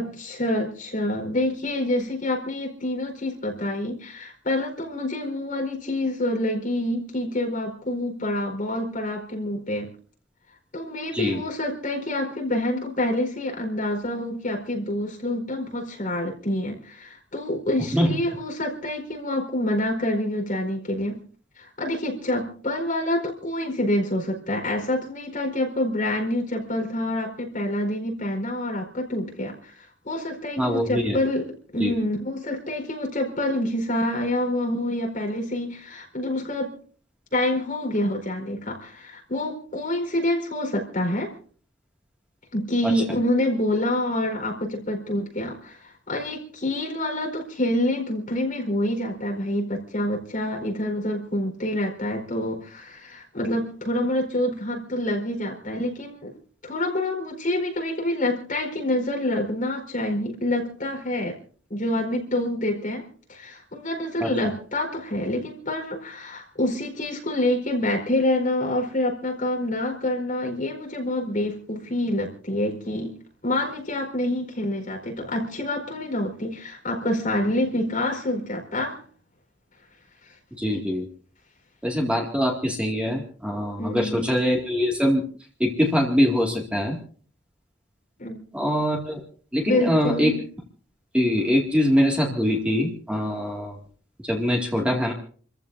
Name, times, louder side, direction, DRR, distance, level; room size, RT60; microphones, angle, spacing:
voice 1, 0.0-9.9 10.7-21.2 21.6-36.8 37.3-41.4 42.5-56.3 56.6-61.4 61.7-73.2 73.4-79.0 83.8-84.3 88.2-88.4 89.6-90.4, left 1 dB, 45° left, 1 dB, 4.7 m, -27 dB
voice 2, 30.6-31.2 31.8-31.9 42.8-42.9 64.2-64.3 80.6-81.0 81.8-85.2 85.6-87.0 88.5-89.2 89.5-90.3 91.1-93.8 94.2-95.1, equal, 5° right, 0 dB, 2.3 m, -23 dB
29.5 x 15.0 x 2.7 m, 0.44 s
head